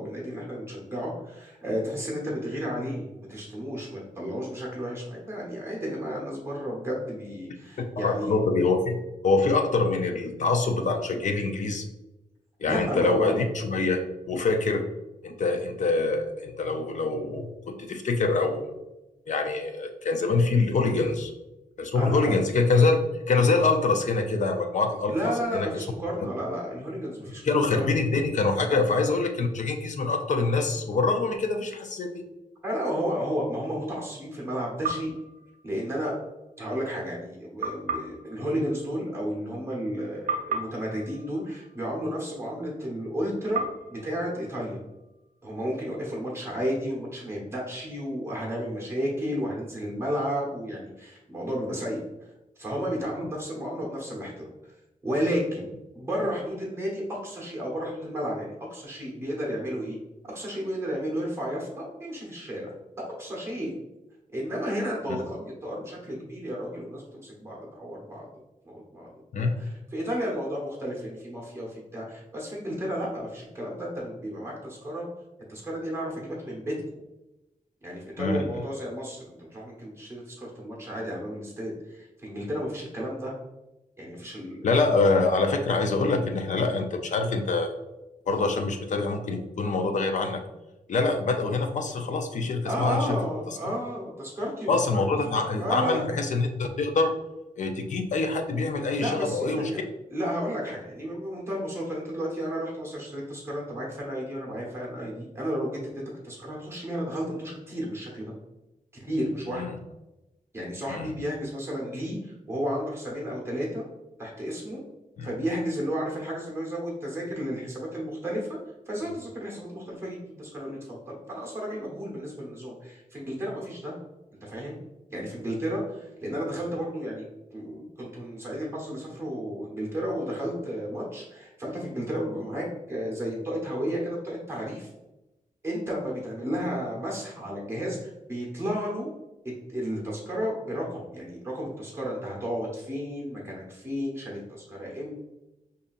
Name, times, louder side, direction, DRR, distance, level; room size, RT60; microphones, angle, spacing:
voice 1, 0.0-8.4 12.7-13.3 21.9-22.4 25.1-27.9 28.7-29.1 32.6-35.1 35.6-36.1 36.6-43.6 43.9-44.8 45.4-52.0 52.6-54.5 55.0-55.7 55.9-60.0 60.3-62.7 63.0-63.7 64.3-68.3 68.6-69.1 69.4-75.1 75.5-76.7 77.8-83.3 84.0-84.8 92.6-96.0 99.0-99.8 100.1-108.3 109.0-109.6 110.5-113.8 114.2-114.8 115.2-118.5 118.9-123.9 124.4-124.8 125.1-134.9 135.6-139.1 139.7-145.2, equal, 20° right, -4 dB, 1.2 m, -32 dB
voice 2, 8.0-11.9 12.6-14.8 15.2-18.7 19.3-21.3 21.8-23.0 23.3-25.1 25.5-25.7 27.4-32.2 69.3-69.5 78.2-78.4 84.6-87.7 88.3-90.4 90.9-93.0 93.5-93.6 94.7-97.1 97.6-99.7 109.5-109.8 110.9-111.1 115.2-115.3, left 3 dB, 60° left, 5 dB, 0.5 m, -25 dB
sound 1, 34.8-36.2 37.6-39.9 40.3-42.6 43.5-45.4, right 4 dB, 75° right, 0.7 m, -36 dB
5.2 x 2.7 x 2.5 m, 0.98 s
wide cardioid pair, 115°, 15 cm